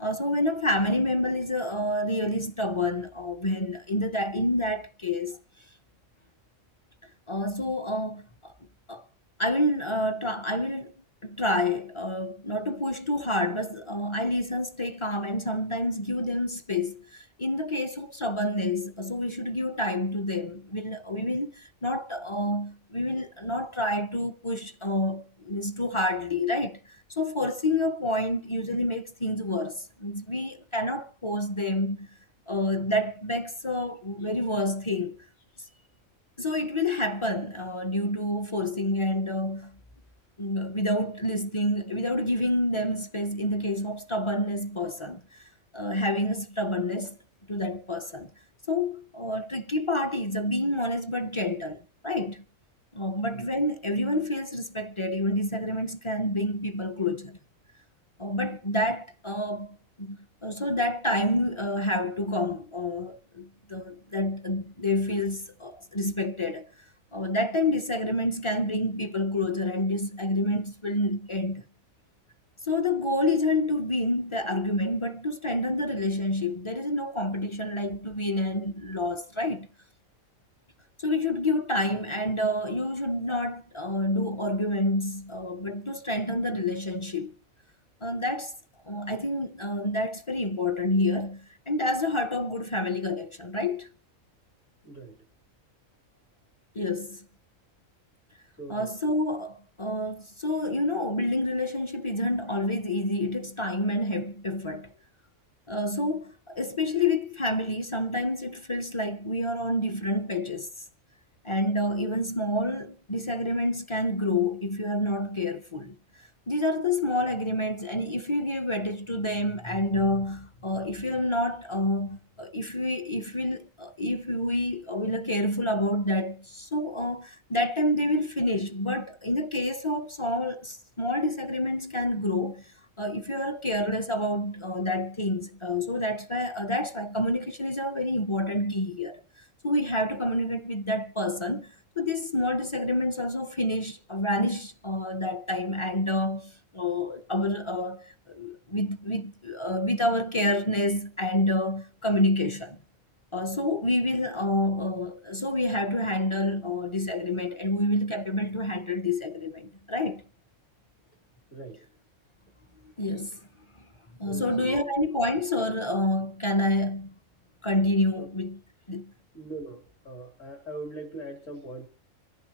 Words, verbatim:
Uh, so when a family member is uh, uh, really stubborn, uh, when in the that in that case, uh, so uh, uh, uh, I will uh, try. I will try uh, not to push too hard, but uh, I listen, stay calm, and sometimes give them space. In the case of stubbornness, uh, so we should give time to them. We'll, we will not uh, we will not try to push uh, means too hardly, right? So forcing a point usually makes things worse. Means we cannot force them. Uh, that makes a very worse thing, so it will happen uh, due to forcing and uh, mm, without listening, without giving them space. In the case of stubbornness person, uh, having a stubbornness to that person. So uh, tricky part is uh, being honest but gentle, right? Uh, but when everyone feels respected, even disagreements can bring people closer. Uh, but that uh, so that time uh, have to come, uh, the, that uh, they feels uh, respected. Uh, that time disagreements can bring people closer and disagreements will end. So the goal isn't to win the argument, but to strengthen the relationship. There is no competition like to win and loss, right? So we should give time, and uh, you should not uh, do arguments, uh, but to strengthen the relationship. Uh, that's uh, I think uh, that's very important here, and that's the heart of good family connection, right? Right. Yes. Uh, So, so, uh, so you know, building relationship isn't always easy. It takes time and he- effort. Uh, so, especially with family, sometimes it feels like we are on different pages, and uh, even small disagreements can grow if you are not careful. These are the small agreements, and if you give weightage to them, and uh, uh, if you are not, uh, uh, if we, if we, uh, if we uh, will are careful about that, so uh, that time they will finish. But in the case of small, small disagreements can grow uh, if you are careless about uh, that things. Uh, so that's why uh, that's why communication is a very important key here. So we have to communicate with that person, so these small disagreements also finish uh, vanish uh, that time, and uh, uh, our uh, with with uh, with our careness and uh, communication. Uh, so we will uh, uh, so we have to handle uh, disagreement, and we will capable to handle disagreement, right? right. Yes. Uh, Uh, so, do you have so, any points, or uh, can I continue with? The... no, no. Uh, I, I would like to add some point.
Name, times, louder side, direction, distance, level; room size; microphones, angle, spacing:
voice 1, 0.0-5.4 7.3-8.3 8.9-9.0 9.4-10.9 11.2-26.8 27.1-32.1 32.5-35.2 36.4-39.8 40.4-45.2 45.7-47.2 47.5-48.3 48.7-52.4 52.9-57.4 58.2-66.7 67.1-71.6 72.6-79.7 81.0-87.3 88.0-88.5 88.9-93.9 96.7-97.2 98.7-104.9 105.7-110.7 111.4-116.0 116.5-132.6 133.0-139.2 139.6-152.8 153.3-160.2 163.0-163.4 164.2-167.1 167.6-168.6 168.9-169.1, left 1 dB, 30° left, 0.6 m, -28 dB
voice 2, 94.8-95.2 98.6-98.9 161.5-161.9 164.3-164.9 168.2-168.3 169.3-171.9, right 2 dB, 70° left, 3.8 m, -41 dB
26.5 x 11.0 x 3.0 m
omnidirectional pair, 1.4 m